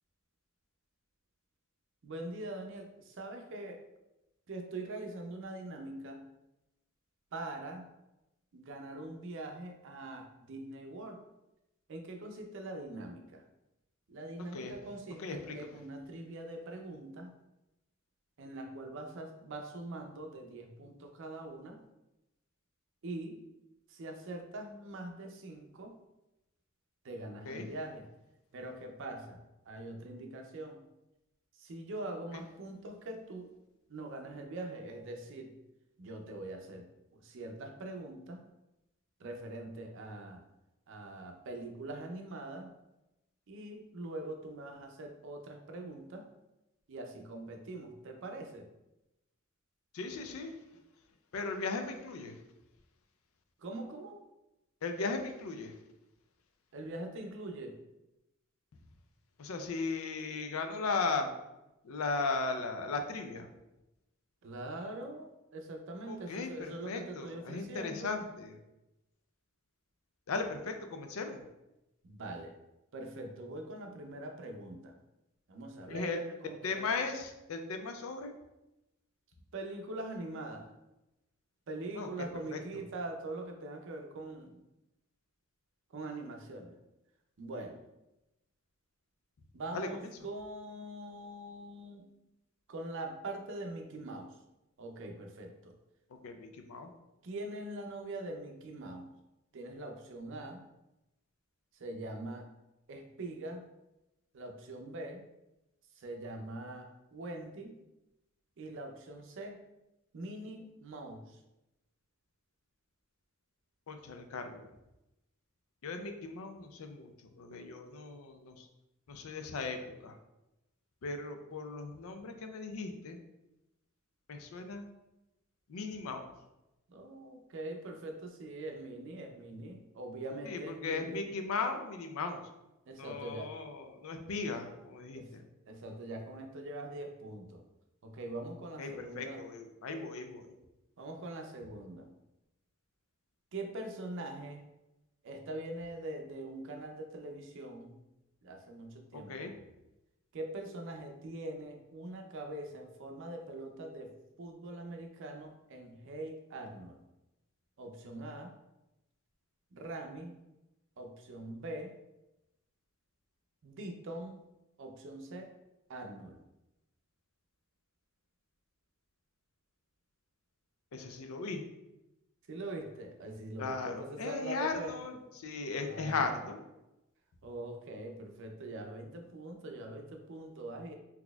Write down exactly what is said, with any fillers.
Buen día, Daniel. Sabes que te estoy realizando una dinámica para ganar un viaje a Disney World. ¿En qué consiste la dinámica? La Ok, dinámica ok, consiste en explícame. una trivia de preguntas en la cual vas, a- vas sumando de diez puntos cada una y si acertas más de cinco te ganas el Ok, viaje. Pero ¿qué pasa? Hay otra indicación. Si yo hago más ok, puntos que tú, no ganas el viaje. Es decir, yo te voy a hacer ciertas preguntas referentes a, a películas animadas y luego tú me vas a hacer otras preguntas y así competimos. ¿Te parece? sí, sí, sí. Pero el viaje me incluye. ¿Cómo, cómo? El viaje me incluye. El viaje te incluye. O sea, si gano la, la, la, la trivia. Claro, exactamente. Ok, Eso, es- eso es lo que te estoy perfecto. Es ofreciendo. interesante. Dale, perfecto, comencemos. Vale, perfecto. Voy con la primera pregunta. Vamos a El, ver el con tema qué. es, el tema sobre. Películas animadas. Ok, Películas, perfecto. comiquitas, todo lo que tenga que ver con, con animaciones. Bueno, Dale, vamos comienzo. con, con la parte de Mickey Mouse. Ok, perfecto. Ok, Mickey Mouse. ¿Quién es la novia de Mickey Mouse? Tienes la opción A, se llama Espiga. La opción B, se llama Wendy. Y la opción C, Minnie Mouse. Cónchale, Carlos. Yo de Mickey Mouse no sé mucho, porque yo no, no, no soy de esa época. Pero por los nombres que me dijiste, me suena Minnie Mouse. Ok, perfecto, sí, es Minnie, es Minnie. Sí, Obviamente es porque es Minnie. Mickey Mouse, Minnie Mouse. Exacto, ya. No, no espiga, como Es- dijiste. exacto, ya con esto llevas diez puntos. Ok, vamos con la Ok, perfecto, segunda. voy- ahí voy, ahí voy. Vamos con la segunda. ¿Qué personaje? Esta viene de, de un canal de televisión de hace mucho Ok, tiempo. ¿Qué personaje tiene una cabeza en forma de pelota de fútbol americano en Hey Arnold? Opción A, Rami. Opción B, Deaton. Opción C, Arnold. ese sí lo vi. ¿Sí lo viste? Ay, si lo viste, Claro. entonces sabes ¡Hey, la respuesta. Arnold! Sí, es, es Arnold. Claro. Ok, perfecto. Ya veinte puntos, ya veinte puntos. Ay,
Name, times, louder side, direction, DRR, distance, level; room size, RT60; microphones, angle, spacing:
voice 1, 2.0-3.8 4.5-6.3 7.3-7.9 8.5-11.2 11.9-13.4 14.1-17.3 18.4-21.8 23.0-23.4 23.9-26.0 27.0-28.1 28.5-30.8 31.5-33.5 33.9-35.5 36.0-36.9 37.1-38.4 39.2-40.4 40.9-42.7 43.5-46.2 46.9-48.7 53.6-54.2 56.7-57.8 64.4-68.1 72.0-72.6 72.9-75.0 75.5-76.9 79.5-80.7 81.7-84.6 85.9-86.7 87.4-87.8 89.5-92.0 92.7-94.4 94.8-95.7 97.2-99.1 99.5-100.6 101.7-102.5 102.9-103.6 104.3-105.2 105.9-107.8 108.6-109.6 110.1-111.4 126.9-131.2 132.9-133.5 135.1-135.3 135.7-137.6 138.0-139.5 141.0-142.1 143.5-144.6 145.2-148.0 148.4-149.5 150.3-157.0 157.8-158.5 159.7-160.4 161.0-161.9 163.6-164.4 164.8-165.5 165.9-166.4 172.5-174.9 175.8-176.3 177.4-180.9, right 2 dB, 65° right, 4 dB, 0.5 m, -43 dB
voice 2, 15.2-15.5 27.5-27.7 49.9-50.5 51.3-52.4 54.8-55.7 59.4-61.3 61.8-63.5 66.1-68.5 70.3-71.4 75.9-76.2 76.6-78.3 82.0-82.1 82.5-82.6 89.7-90.1 96.2-96.9 113.9-114.7 115.8-118.7 119.1-120.2 121.0-123.2 124.3-124.8 125.7-126.3 130.4-132.4 133.0-135.4 138.8-140.5 149.1-149.5 170.9-171.6 173.6-176.6, left 4 dB, 85° left, 6 dB, 0.4 m, -37 dB
3.9 x 2.8 x 2.3 m, 0.94 s
head